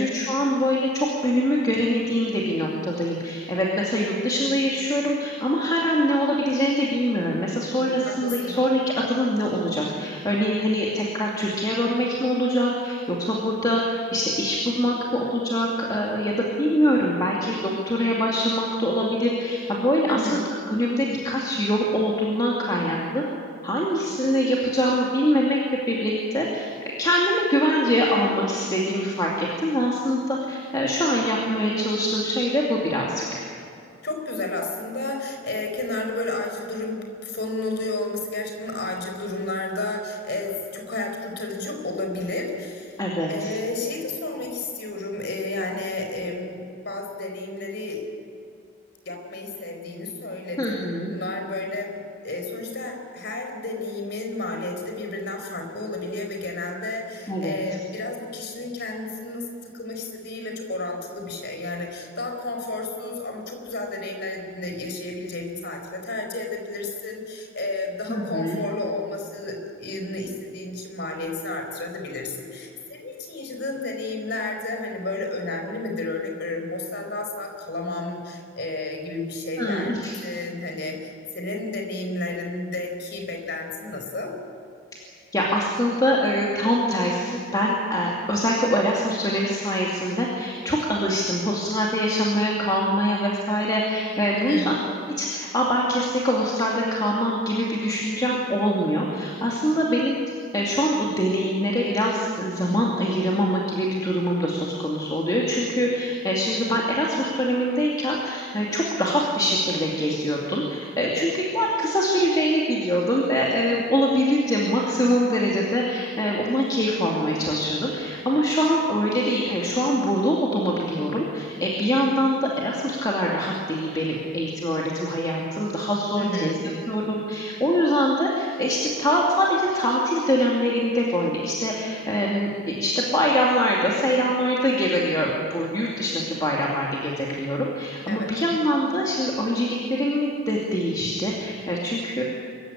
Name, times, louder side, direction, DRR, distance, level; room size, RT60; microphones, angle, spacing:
voice 1, 0.0-20.4 20.7-23.2 23.6-25.6 25.9-26.7 27.0-33.4 43.0-43.5 50.6-51.1 57.3-57.5 68.1-68.6 79.6-80.1 85.3-94.8 95.2-100.1 100.5-142.2, equal, 20° left, -3 dB, 2.5 m, -24 dB
voice 2, 8.0-8.6 20.1-20.5 34.0-43.0 43.3-48.1 49.1-59.4 59.7-84.3 94.3-94.7 111.0-111.3 126.1-126.7 138.1-138.3, left 2 dB, 55° left, 4 dB, 4.5 m, -31 dB
24.5 x 15.0 x 10.0 m, 2.5 s
head